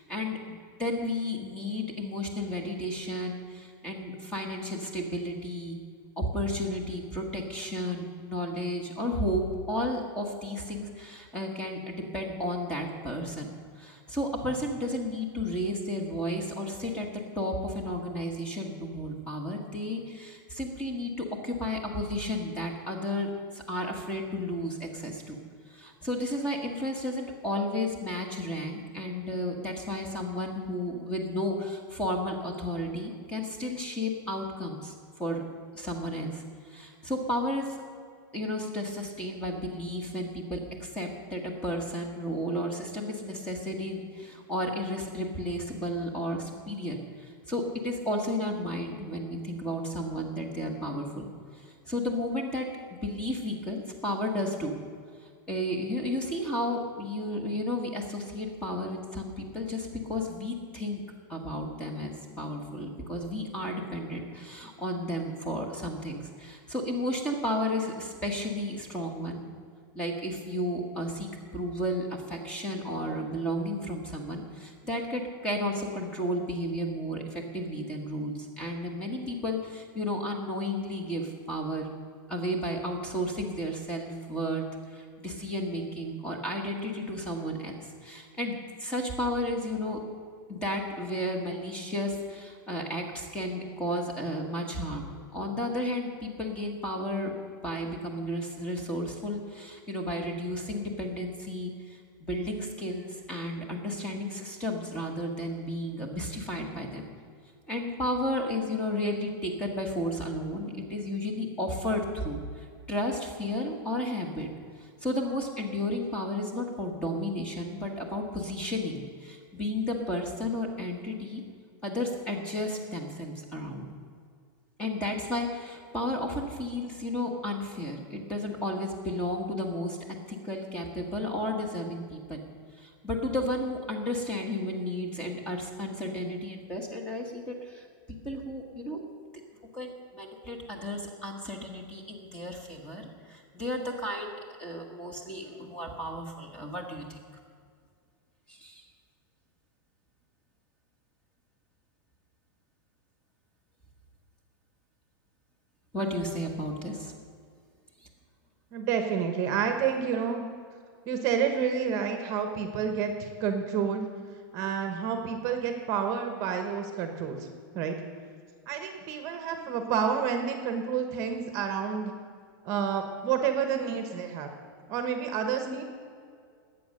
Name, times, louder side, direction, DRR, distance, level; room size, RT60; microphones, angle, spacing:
voice 1, 0.0-5.8 6.2-17.1 17.3-25.4 25.7-35.4 35.7-37.8 38.3-51.3 51.5-52.7 53.0-54.8 55.5-61.0 61.3-69.4 69.9-81.9 82.3-90.0 90.5-107.1 107.7-114.5 115.0-121.4 121.8-123.9 124.8-132.4 132.8-137.9 138.2-139.0 139.7-144.3 144.6-147.2 148.5-148.8 155.9-157.1, left 1 dB, 10° left, 2 dB, 1.3 m, -33 dB
voice 2, 158.7-160.4 161.0-164.1 164.5-167.5 167.7-168.0 168.7-172.1 172.6-174.5 174.9-175.8, right 7 dB, 25° right, 6 dB, 1.1 m, -29 dB
20.0 x 8.5 x 6.5 m, 2.1 s
supercardioid pair, 180°, 12 cm